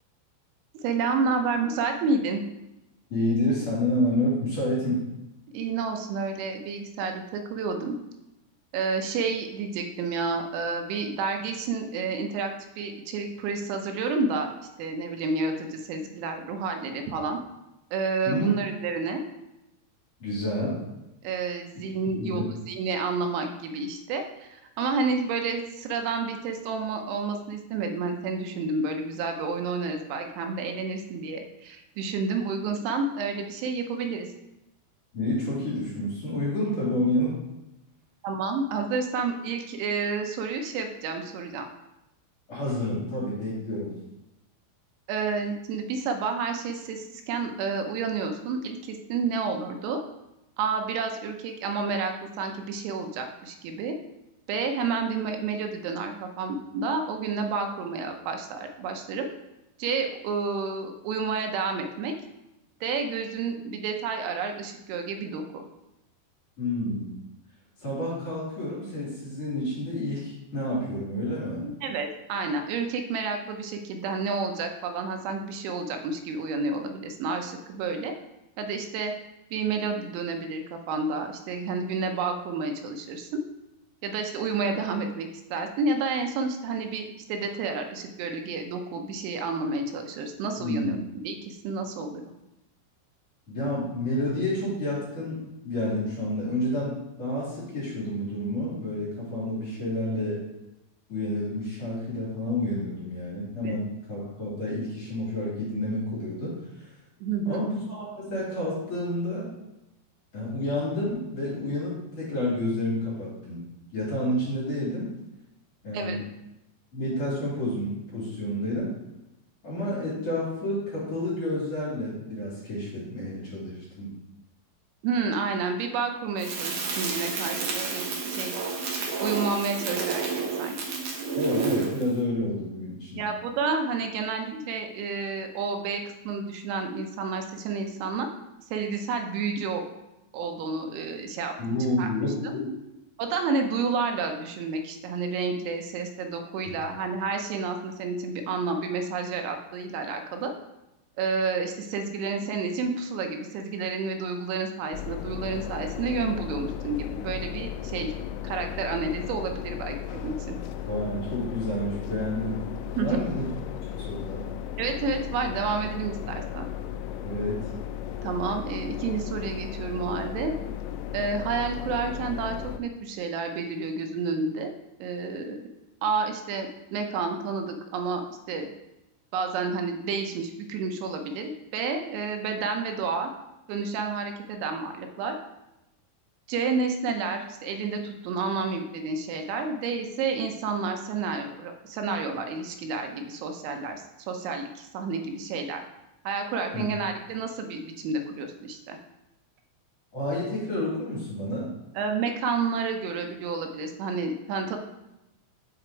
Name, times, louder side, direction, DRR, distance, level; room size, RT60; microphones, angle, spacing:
voice 1, 0.7-2.4 5.5-8.0 8.7-14.5 14.8-17.4 17.9-19.2 21.2-34.3 38.2-41.7 45.1-50.0 50.6-53.9 54.5-59.3 59.8-62.1 62.8-65.6 71.6-78.1 78.6-79.1 79.5-83.4 84.0-92.2 103.6-103.8 107.2-107.7 115.9-116.2 125.0-128.6 129.2-130.8 133.2-138.3 138.7-139.8 140.3-142.1 143.2-150.5 151.2-158.1 158.4-160.6 163.0-163.1 164.8-166.6 168.2-170.5 171.1-174.7 175.0-175.6 176.0-178.2 178.5-178.7 179.3-183.3 183.7-185.4 186.5-195.8 196.3-199.0 202.0-204.8, right 4 dB, 85° right, 5 dB, 3.2 m, -30 dB
voice 2, 3.1-5.0 18.2-18.5 20.2-20.8 22.1-22.4 35.1-37.3 42.5-43.9 66.6-67.1 67.8-71.6 90.6-91.0 93.5-100.4 101.1-106.9 107.5-109.5 110.3-113.7 113.9-115.1 115.8-116.2 116.9-118.9 119.6-124.1 131.3-133.2 141.6-142.8 146.7-146.8 160.9-163.5 163.9-164.4 167.2-167.7 196.7-196.9 200.1-201.7, left 1 dB, 40° left, -8 dB, 3.5 m, -29 dB
Crackle, 126.4-132.1, right 5 dB, 70° right, 1.9 m, -30 dB
sound 1, 154.9-172.8, left 10 dB, 85° left, 2.6 m, -35 dB
7.7 x 4.9 x 4.5 m, 0.93 s
omnidirectional pair, 5.3 m